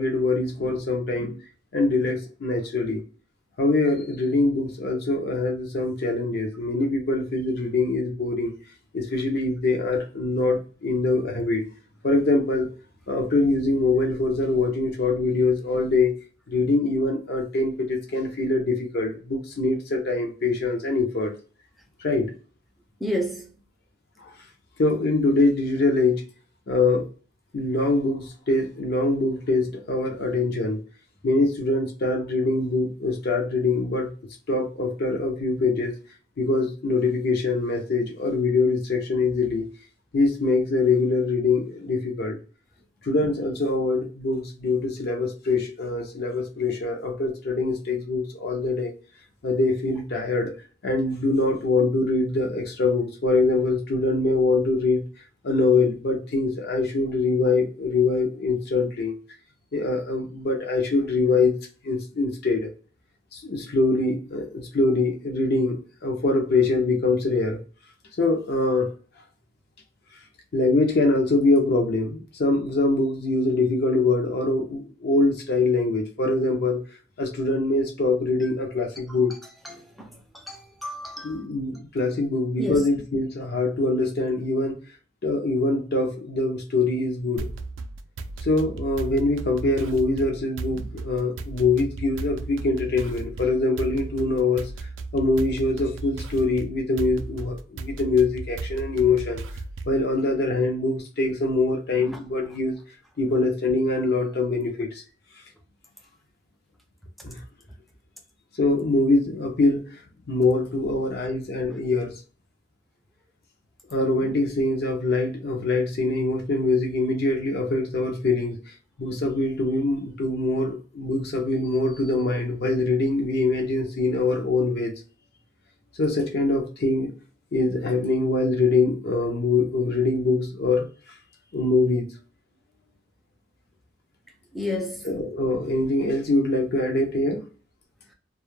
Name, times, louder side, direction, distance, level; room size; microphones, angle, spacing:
voice 1, 0.0-1.4 1.7-3.0 3.6-8.5 8.9-11.7 12.0-12.7 13.1-16.1 16.5-21.3 22.0-22.3 24.2-24.3 24.8-26.2 26.7-27.1 27.5-30.8 31.2-34.1 34.5-36.0 36.4-39.7 40.1-42.4 43.0-48.9 49.4-50.5 50.8-55.0 55.4-59.2 59.7-61.5 61.8-62.7 63.3-67.6 68.2-68.9 70.5-76.8 77.2-79.3 81.2-84.7 85.2-87.5 88.4-94.7 95.1-99.4 99.9-102.8 103.2-104.9 107.2-107.4 108.6-109.9 110.3-112.1 113.9-118.6 119.0-124.9 126.0-127.1 127.5-130.9 131.5-132.1 135.0-137.4, left 3 dB, 55° left, 0.5 m, -23 dB
voice 2, 23.0-23.5 79.8-80.1 80.5-81.4 82.6-82.8 134.5-135.0, left 1 dB, ahead, 0.4 m, -30 dB
sound 1, 87.4-100.1, right 3 dB, 70° right, 0.3 m, -35 dB
2.2 x 2.0 x 2.9 m
head